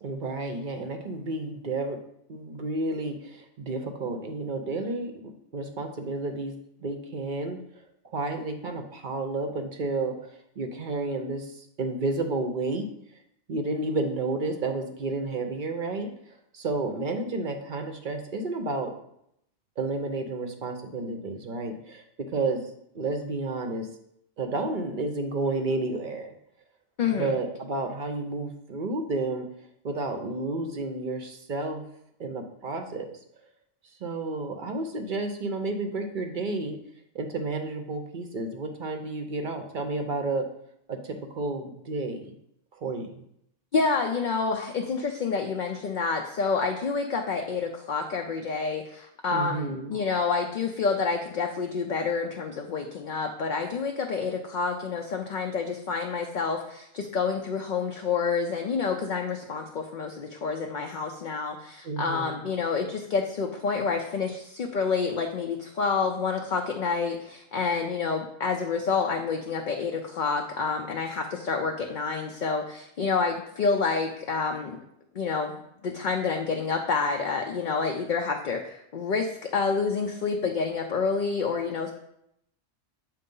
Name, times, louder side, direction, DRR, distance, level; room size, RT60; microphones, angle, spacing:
voice 1, 0.0-2.0 2.3-7.6 8.0-12.9 13.5-16.1 16.5-18.9 19.8-22.6 22.9-23.9 24.4-26.3 27.1-29.4 29.8-31.8 32.2-33.2 34.0-36.8 37.1-40.5 40.9-42.3 42.7-43.2 49.3-49.9 61.8-62.4, right 2 dB, 50° right, 5 dB, 0.8 m, -31 dB
voice 2, 27.0-27.4 43.7-74.8 75.1-81.9, left 5 dB, 55° left, 2 dB, 0.6 m, -28 dB
7.5 x 2.7 x 5.3 m, 0.76 s
omnidirectional pair, 1.2 m